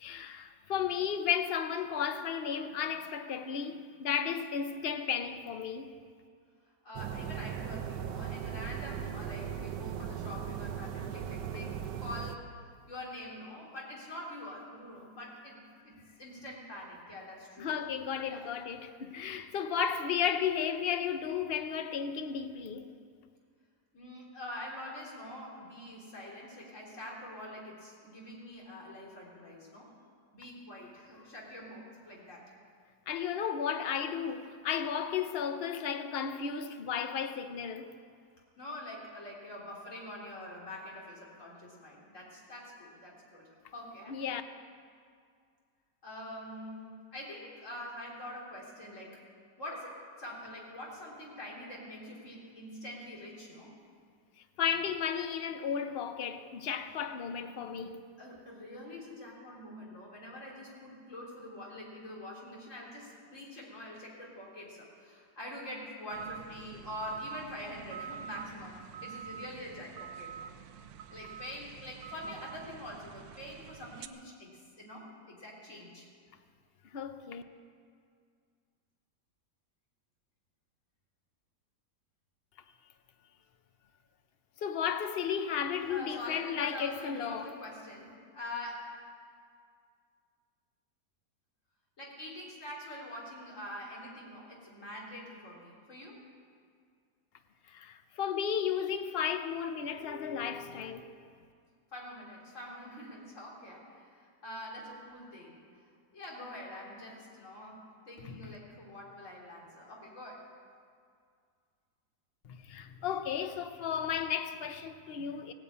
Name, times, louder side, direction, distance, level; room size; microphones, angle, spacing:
voice 1, 0.0-5.9 17.6-22.9 33.1-38.0 44.1-44.4 54.6-58.0 76.9-77.4 84.6-87.5 97.7-101.1 108.2-108.5 112.4-115.5, left 8 dB, 60° left, 0.6 m, -34 dB
voice 2, 6.6-12.5 12.9-17.8 18.2-18.5 23.9-29.9 30.3-32.5 38.6-44.1 46.0-49.2 49.6-53.7 58.2-70.5 71.1-76.1 85.8-89.0 92.0-96.2 101.9-105.8 106.1-107.8 108.1-110.4, left 1 dB, 40° left, 3.6 m, -45 dB
sound 1, 6.9-12.4, right 9 dB, 75° right, 1.3 m, -38 dB
sound 2, 66.1-74.1, right 8 dB, 90° right, 1.4 m, -46 dB
16.5 x 9.5 x 8.6 m
omnidirectional pair, 2.0 m